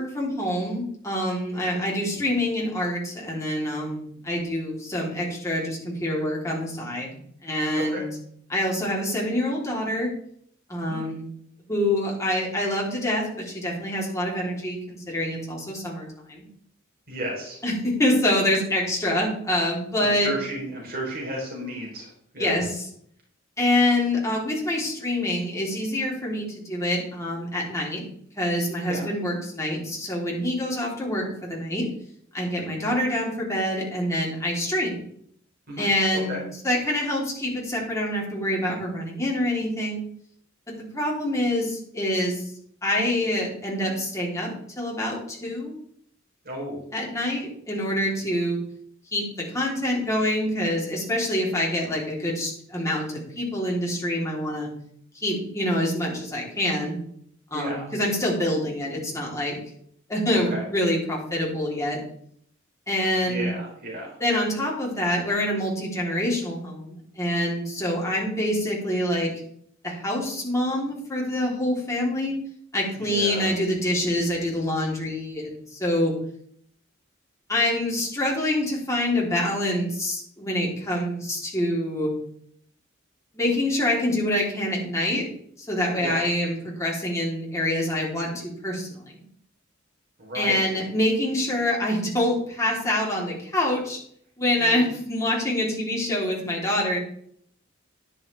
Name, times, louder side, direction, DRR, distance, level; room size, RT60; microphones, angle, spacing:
voice 1, 0.0-8.1 8.5-10.1 10.7-11.3 11.7-16.4 17.6-20.3 22.4-22.7 23.6-28.0 28.4-31.9 32.3-35.0 35.8-40.0 40.9-42.5 42.8-44.5 44.8-45.7 46.9-48.6 49.1-49.2 49.5-54.7 55.2-57.0 57.5-59.6 60.1-62.0 62.9-63.6 64.2-69.3 69.8-72.3 72.7-76.1 77.5-82.1 83.3-85.3 85.7-89.2 90.3-94.0 94.4-97.0, left 1 dB, 15° left, -3 dB, 3.5 m, -26 dB
voice 2, 17.1-17.6 20.0-22.6 28.9-29.1 35.7-36.4 46.4-46.9 57.5-57.9 60.3-60.7 63.2-64.2 73.0-73.5 86.0-86.3 90.2-90.8 94.6-94.9, right 1 dB, 50° right, -2 dB, 3.9 m, -33 dB
11.0 x 10.5 x 3.5 m, 0.66 s
head